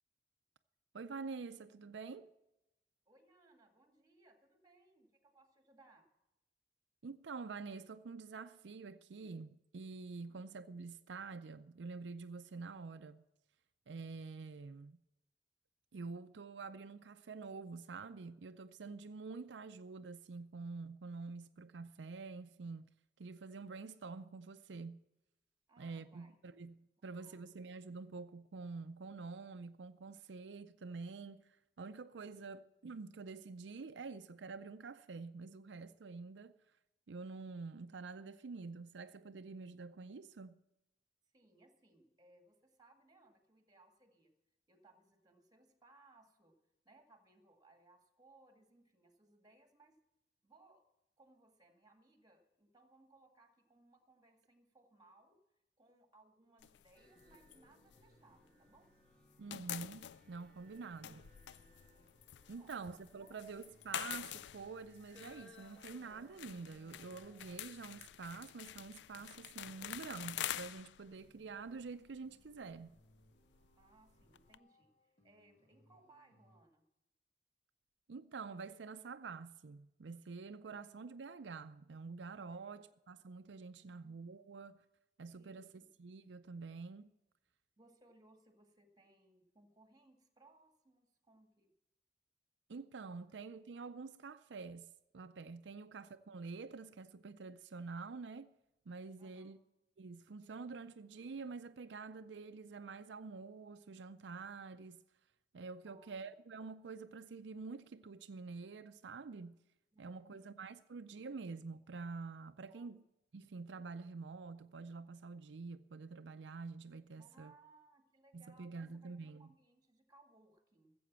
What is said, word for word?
Oi, Vanessa, tudo bem? Oi, Ana, bom dia, tudo bem? O que que eu posso te ajudar? Então, Vanessa, estou com um desafio aqui e, como você é publicitária, eu lembrei de você na hora. É, eu estou abrindo um café novo, sabe? E eu estou precisando de muita ajuda, assim, com, com nomes para o café, enfim. Queria fazer um brainstorm com você. Ah, uai. Para você, você me ajuda um pouco com, com o nome, com o conceito também. A única coisa que eu decidi é isso, eu quero abrir um café, mas o resto ainda eu não, não tá nada definido. Será que você poderia me ajudar com isso? Sim, assim, é, você sabe, né, Ana, que o ideal seria eu estar visitando o seu espaço, né, tá vendo é, as cores, enfim, as suas ideias, mas vou, como você é minha amiga, então vamos colocar aqui como uma conversa informal, com algumas ideias, mas nada fechado, tá bom? Uhum, não, combinado. Então, Olha, você falou para ver o espaço, cores, mas é isso, não tem nada ainda. Eu, eu aluguei já um espaço, mas é um espaço assim, em branco, para a gente poder criar do jeito que a gente quiser. ah, sim, entendi. É, em qual bairro, Ana? Então, vai ser na Savassi, vai ser no coração de B H. É um lugar ótimo, passa muita gente na rua, é super Sim. acessível também. Você olhou se você tem concorrentes próximos? Como que. Então, tem, tem alguns cafés lá perto. Tem o café com letras, que é super tradicional, né? Mas Aham. eles funcionam durante o dia, mas a pegada deles é mais almoço, jantares. É, o que eu Ok. quero é uma coisa para servir muito quitute mineiro, sabe? É uma coisa Uhum. mais para o dia mesmo, para para quem, Ó. enfim, trabalha remoto, pode ir lá passar o dia, poder trabalhar, a gente vai ter essa, Ah, que essa legal. Então você pegada vai ter um também. ambiente de coworking.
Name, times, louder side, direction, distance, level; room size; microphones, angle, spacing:
voice 1, 0.9-2.3 7.0-13.2 13.9-15.0 15.9-25.0 25.8-36.6 37.1-40.5 59.4-61.3 62.5-73.0 78.1-84.8 85.2-87.1 92.7-98.5 98.9-99.6 100.0-105.0 105.5-109.6 110.0-113.0 113.3-117.5 118.3-119.5, right 4 dB, 85° right, 0.5 m, -47 dB
voice 2, 3.1-6.1 10.2-10.5 25.7-26.4 27.0-27.4 32.7-32.8 41.3-44.3 44.7-46.5 46.8-50.0 50.4-50.8 51.2-55.4 55.8-58.9 60.8-61.3 62.6-63.4 73.8-76.8 80.5-81.0 82.5-82.7 83.8-84.1 85.3-85.9 87.8-91.7 93.3-93.6 95.7-95.8 99.2-99.5 105.8-106.4 109.9-110.4 112.7-113.0 117.2-120.9, right 2 dB, 20° right, 2.0 m, -67 dB
sound 1, 56.6-58.9 59.1-74.6, left 11 dB, 75° left, 0.4 m, -48 dB
sound 2, 56.9-76.6, equal, 40° left, 2.7 m, -71 dB
sound 3, 56.9-67.6, left 1 dB, 5° left, 2.0 m, -66 dB
14.5 x 7.8 x 7.4 m
head